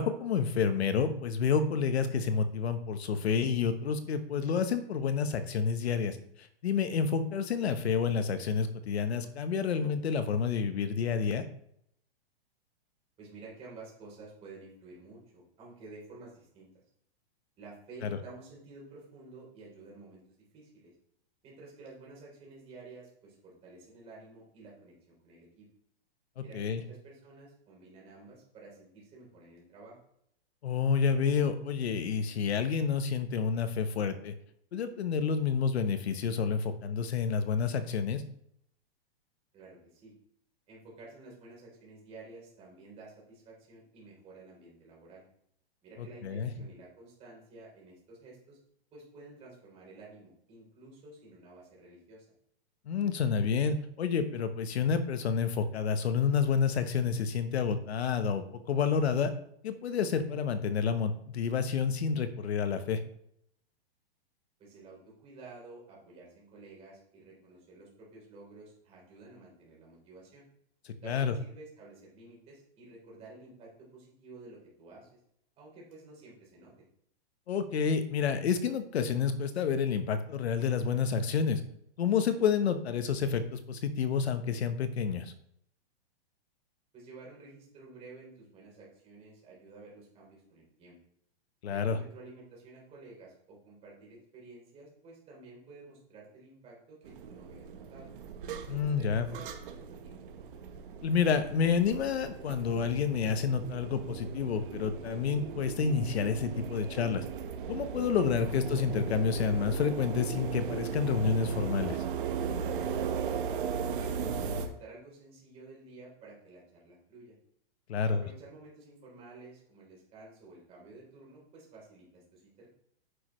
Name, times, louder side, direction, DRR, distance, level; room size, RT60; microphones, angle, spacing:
voice 1, 0.0-11.4 18.0-18.1 26.4-26.8 30.6-34.3 34.7-38.2 46.2-46.5 52.9-59.3 59.6-63.0 71.0-71.4 77.5-81.6 82.0-85.3 91.6-92.0 98.7-99.3 101.0-107.2 107.7-112.0 117.9-118.2, left 6 dB, 80° left, 10 dB, 1.1 m, -29 dB
voice 2, 13.2-16.7 17.6-20.9 21.4-25.7 26.4-30.0 39.5-40.1 40.7-45.2 45.8-48.6 48.9-52.3 64.6-70.4 71.0-75.1 75.6-76.7 86.9-91.0 91.7-98.1 98.7-100.1 113.8-117.4 118.0-122.7, right 3 dB, 20° right, -4 dB, 3.5 m, -51 dB
sound 1, 97.0-114.7, right 6 dB, 55° right, 1.2 m, -37 dB
9.5 x 6.5 x 3.1 m, 0.72 s
hypercardioid pair, 165°, 31 cm